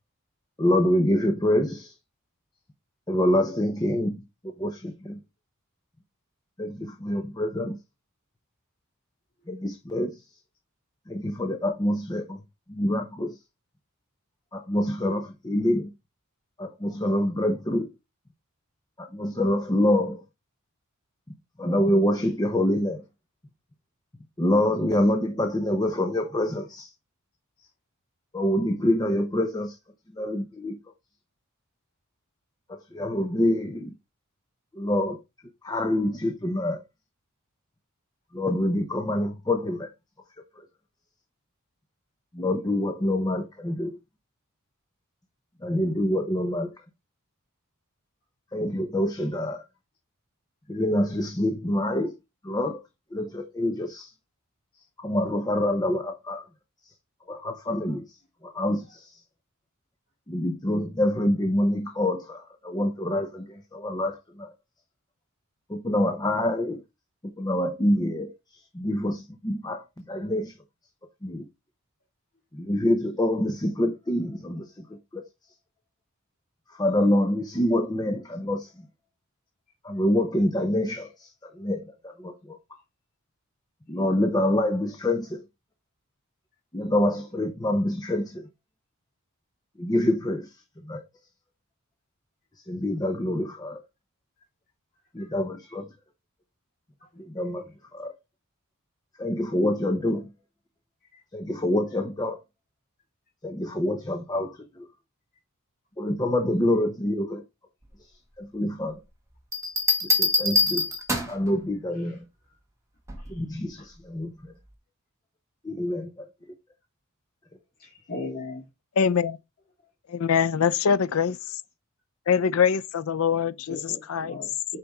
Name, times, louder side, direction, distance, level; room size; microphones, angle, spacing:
voice 1, 0.6-1.9 3.1-5.2 6.6-7.8 9.5-10.2 11.1-12.4 12.7-13.4 14.5-15.9 16.6-17.9 19.0-20.2 21.6-23.0 24.4-26.9 28.3-29.8 30.1-30.8 32.7-33.9 34.7-35.2 35.6-36.8 38.3-39.9 40.6-40.7 42.3-43.9 45.6-46.7 48.5-49.6 50.7-52.1 52.4-52.8 53.1-54.1 55.0-56.5 56.8-56.9 57.3-59.2 60.3-64.5 65.7-66.8 67.4-70.6 71.2-71.5 72.5-75.2 76.7-78.9 79.8-82.6 83.9-85.4 86.7-88.5 89.8-91.0 92.7-93.8 95.1-95.9 97.2-97.7 97.9-98.1 99.2-100.3 101.3-102.4 103.4-104.9 106.0-107.4 108.4-109.0 110.0-110.8 111.3-112.3 113.3-114.5 115.6-116.3, left 1 dB, 20° left, 0.8 m, -26 dB
sound 1, 109.5-111.5 113.1-113.4, left 2 dB, 15° right, 1.6 m, -24 dB
voice 2, 117.8-118.6 123.7-124.8, left 2 dB, 45° left, 2.0 m, -38 dB
voice 3, 119.0-119.4 120.1-121.4 122.3-124.4, left 7 dB, 70° left, 0.5 m, -23 dB
7.0 x 5.1 x 3.6 m
head